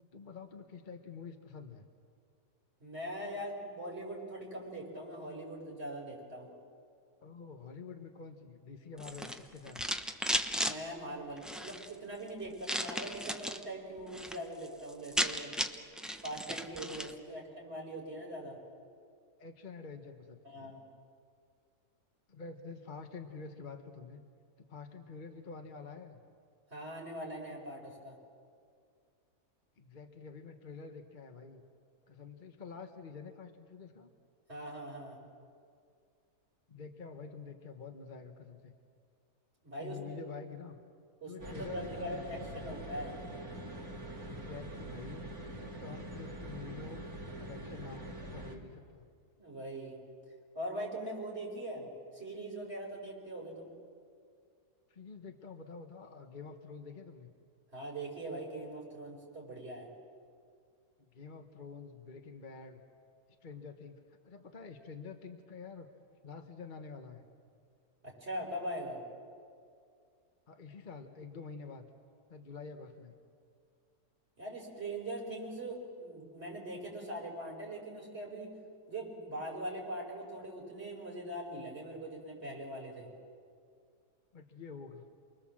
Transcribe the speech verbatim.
तुम बताओ तुम्हें किस टाइप की मूवीज पसंद है? मैं यार बॉलीवुड थोड़ी कम देखता हूँ, मैं हॉलीवुड तो ज्यादा देखता हूँ। ओह, हॉलीवुड में कौन सी? डीसी या मार्वल, किसके साथ? मैं मार्वल मतलब इतना भी नहीं देखता, मैं टाइप की मूवी ज़्यादा देखता हूँ, जैसे फास्ट एंड फ्यूरियस एक्शन वाली होती है ना ज़्यादा। एक्शन एडवेंचर पसंद है? हाँ। अगर फास्ट एंड फ्यूरियस की बात की तुमने, तो फास्ट एंड फ्यूरियस भी तो आने वाला है। हाँ आने वाला है नया पार्ट उसका। एग्जैक्टली exactly, अभी मैं ट्रेलर देख के आया भाई, कसम से। उसका लास्ट सीरीज है ना फास्ट एंड फ्यूरियस का? हाँ हाँ हाँ। देख के आओ भाई, तुम देख के आओ, बहुत मजा आएगा कसम से। भाई उसमें जब आएगी ना उसमें तो एक्शन होता है। भाई और भाई तुमने वो देखी है सीरीज वगैरह तो देखते होगे तुम? सीरीज देखता हूँ, बताओ बताओ। गेम ऑफ थ्रोन्स देखी है तुमने? हाँ देखी है भाई, गेम ऑफ थ्रोन्स तो बढ़िया है। Game of thrones, breaking bad, stranger things. अच्छा पता है स्ट्रेंजर थिंग्स का यार लास्ट सीजन आने वाला है। अच्छा कब आएगा? हाँ इसी साल, एक दो महीने बाद, शायद जुलाई अगस्त में। यार स्ट्रेंजर थिंग्स मैंने देखे तो सारे पार्ट हैं, लेकिन उसके अभी जो बाद वाले पार्ट है वो थोड़े उतने मज़ेदार नहीं लगे मेरे को जितने पहले वाले थे। बट ये होगा,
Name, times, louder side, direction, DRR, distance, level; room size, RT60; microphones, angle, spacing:
voice 1, 0.1-1.9 7.2-9.9 17.3-17.4 19.4-20.8 22.3-24.2 24.6-26.2 29.8-31.6 32.1-34.1 36.7-38.7 39.8-40.8 41.3-42.8 44.3-45.3 45.6-47.0 47.4-49.1 54.9-57.3 61.0-62.8 63.4-65.9 66.2-67.2 70.5-71.9 72.3-73.1 84.3-85.1, left 5 dB, 35° left, 5 dB, 1.2 m, -48 dB
voice 2, 2.8-6.5 10.6-15.6 16.2-18.6 20.4-20.8 26.7-28.2 34.5-35.2 39.6-40.0 41.2-43.1 49.4-50.0 50.5-53.7 57.7-59.9 68.0-69.0 74.4-78.5 78.9-83.1, right 1 dB, 45° right, -3 dB, 5.6 m, -41 dB
Change Rattle, 9.0-10.8 11.4-11.9 12.6-13.6 14.0-14.4 14.7-14.8 14.9-17.1, equal, ahead, 0.7 m, -35 dB
sound 1, 41.4-48.5, right 1 dB, 75° right, 3.2 m, -44 dB
29.0 x 21.0 x 7.5 m, 2.3 s
omnidirectional pair, 1.6 m